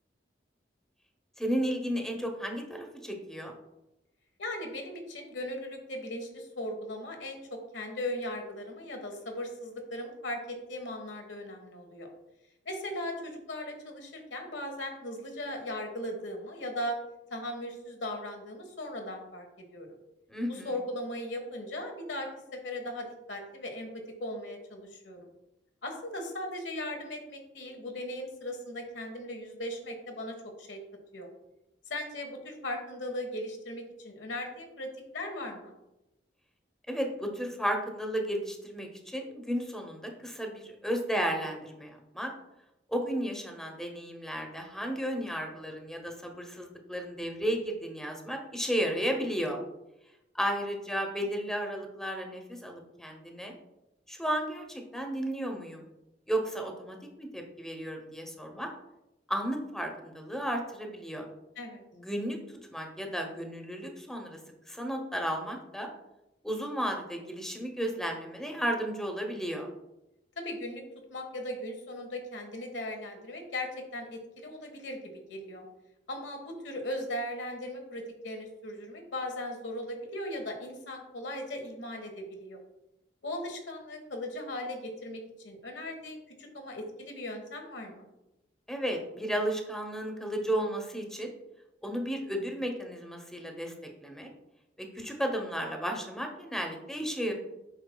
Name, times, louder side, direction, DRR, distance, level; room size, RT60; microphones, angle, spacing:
voice 1, 1.4-3.5 20.3-20.7 36.9-42.3 42.9-49.6 50.3-53.5 54.1-55.8 56.3-58.7 59.3-61.2 61.9-62.4 62.7-64.4 64.7-65.9 66.4-69.7 88.7-91.3 91.8-93.7 94.0-94.3 94.9-97.3, equal, 5° left, 3 dB, 0.8 m, -33 dB
voice 2, 4.4-12.1 12.6-17.0 17.3-19.5 19.7-19.9 20.5-25.3 25.8-30.8 31.1-31.3 31.9-35.7 61.6-61.8 70.4-70.8 71.1-75.0 75.3-75.7 76.1-82.6 83.2-88.0, left 1 dB, 85° left, 3 dB, 1.3 m, -38 dB
7.9 x 5.8 x 2.3 m, 0.92 s
head